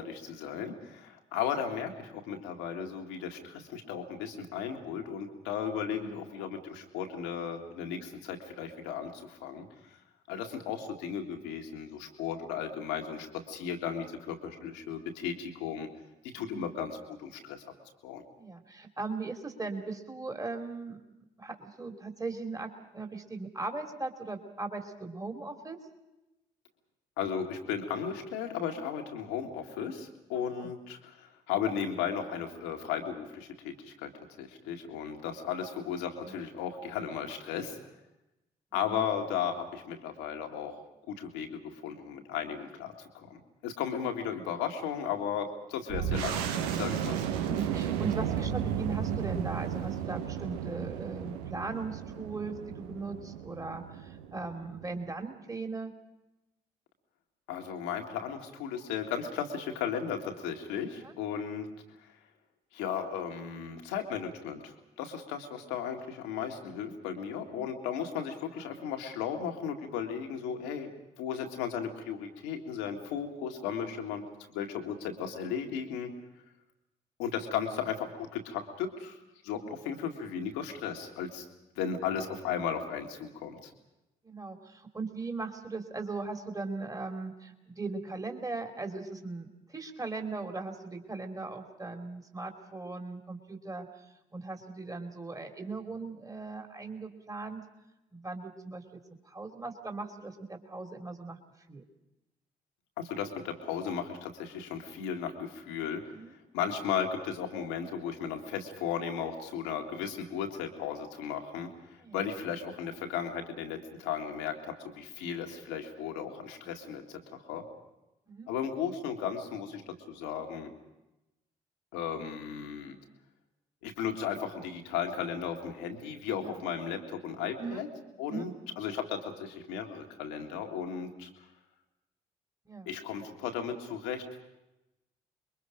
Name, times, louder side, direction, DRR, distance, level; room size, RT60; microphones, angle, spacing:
voice 1, 0.0-10.0 10.3-15.9 16.2-17.6 18.0-18.2 27.2-34.1 34.4-37.8 38.7-40.8 41.1-47.3 57.5-61.7 62.0-62.1 62.7-74.2 74.5-76.1 77.2-79.2 79.4-81.5 81.8-83.7 103.0-106.0 106.5-117.6 118.5-120.7 121.9-123.0 123.8-127.9 128.2-131.3 132.9-134.4, left 7 dB, 75° left, 4 dB, 1.9 m, -35 dB
voice 2, 18.4-21.0 21.4-25.8 28.8-28.9 30.6-30.7 36.2-36.4 38.9-39.0 45.9-46.1 47.4-55.9 61.0-61.1 67.5-67.7 79.6-79.7 84.2-93.9 94.3-97.6 98.1-101.4 101.7-101.8 106.1-106.3 112.0-112.2 118.3-118.5 126.4-126.6 127.6-127.8 128.3-128.5 132.7-132.9, right 3 dB, 20° right, 4 dB, 2.7 m, -39 dB
sound 1, 45.9-55.1, right 9 dB, 75° right, 0.9 m, -34 dB
27.0 x 22.5 x 5.1 m, 0.95 s
figure-of-eight pair, 40°, 20 cm